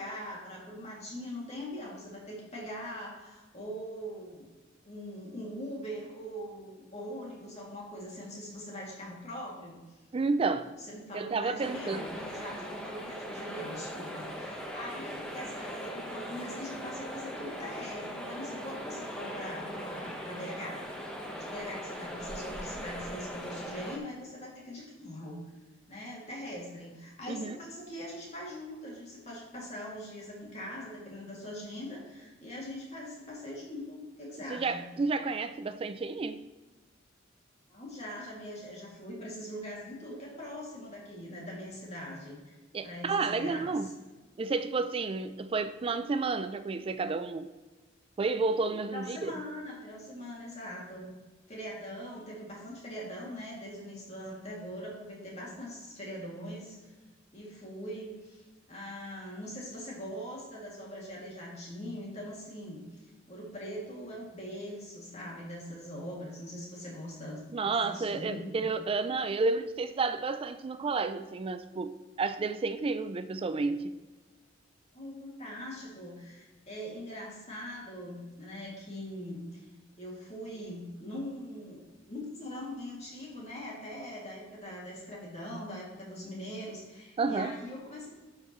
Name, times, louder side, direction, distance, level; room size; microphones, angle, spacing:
voice 1, 0.0-4.5 4.8-9.8 10.8-20.9 21.3-25.4 25.9-34.8 37.7-42.5 42.8-43.9 48.7-51.1 51.5-56.9 57.3-63.0 63.3-68.7 74.9-79.7 80.0-88.1, equal, 35° left, 2.5 m, -42 dB
voice 2, 10.1-10.7 11.1-12.1 27.3-27.6 34.5-36.4 42.7-43.9 44.4-47.5 48.2-49.3 67.5-73.9 87.2-87.5, right 4 dB, 30° right, 0.3 m, -31 dB
sound 1, 11.6-24.0, equal, 5° left, 1.1 m, -40 dB
11.5 x 5.7 x 3.1 m
head